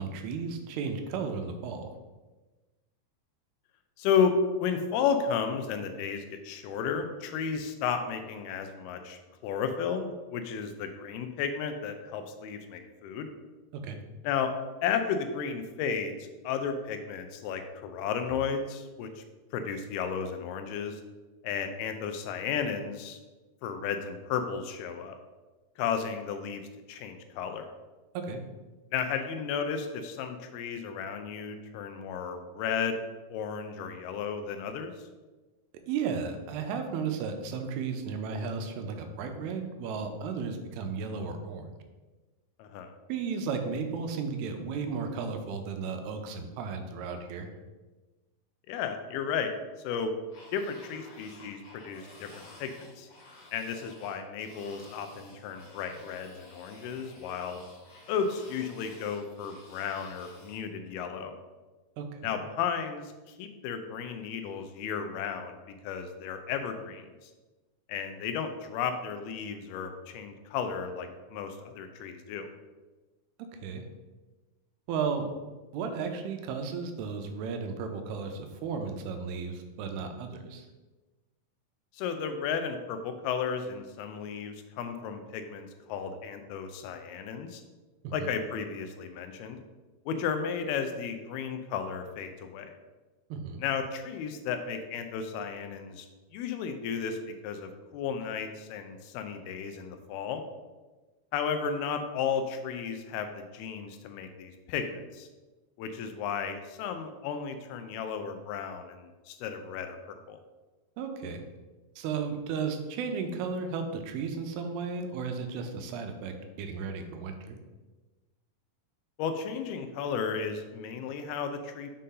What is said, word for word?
trees change color in the fall? So, when fall comes and the days get shorter, trees stop making as much chlorophyll, which is the green pigment that helps leaves make food. Now, after the green fades, other pigments like carotenoids, which produce yellows and oranges, and anthocyanins for reds and purples show up, causing the leaves to change color. Now, have you noticed if some trees around you turn more red, orange, or yellow than others? Yeah, I have noticed that some trees near my house turn like a bright red, while others become yellow or orange. Uh huh. Trees like maple seem to get way more colorful than the oaks and pines around here. Yeah, you're right. So, different tree species produce different pigments. And this is why maples often turn bright reds and oranges, while oaks usually go for brown or muted yellow. Now, Okay. pines keep their green needles year round because they're evergreens and they don't drop their leaves or change color like most other trees do. Okay. Well, what actually causes those red and purple colors to form in some leaves, but not others? So, the red and purple colors in some leaves come from pigments called anthocyanins, like I Hmm. previously mentioned, which are made as the green color fades away. Hmm. Now, trees that make anthocyanins usually do this because of cool nights and sunny days in the fall. However, not all trees have the genes to make these pigments, which is why some only turn yellow or brown instead of red or purple. Okay. So, does changing color help the trees in some way, or is it just a side effect of getting ready for winter? Well, changing color is mainly how the tree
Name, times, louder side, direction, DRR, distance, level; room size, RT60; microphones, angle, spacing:
voice 1, 0.0-1.9 13.7-14.0 28.1-28.4 35.9-41.7 43.1-47.5 62.0-62.4 73.4-73.8 74.9-75.3 75.7-80.7 88.0-88.3 93.3-93.6 111.0-111.4 112.0-117.6, right 5 dB, 90° right, 6 dB, 2.6 m, -34 dB
voice 2, 4.0-4.3 4.6-13.3 14.2-14.5 14.8-19.2 19.5-21.0 21.4-23.2 23.6-25.2 25.8-26.6 26.9-27.7 28.9-33.0 33.3-34.9 42.6-42.9 48.7-49.5 49.8-50.1 50.5-53.1 53.5-57.6 58.1-61.4 62.2-65.6 65.8-67.3 67.9-72.5 81.9-87.6 88.1-89.6 90.1-92.8 93.6-96.1 96.3-97.2 97.4-100.4 101.3-105.3 105.8-110.4 119.2-121.9, left 6 dB, 85° left, 7 dB, 2.5 m, -33 dB
sound 1, 50.3-60.6, left 2 dB, 50° left, 2.3 m, -53 dB
6.4 x 4.1 x 3.8 m, 1.2 s
omnidirectional pair, 4.5 m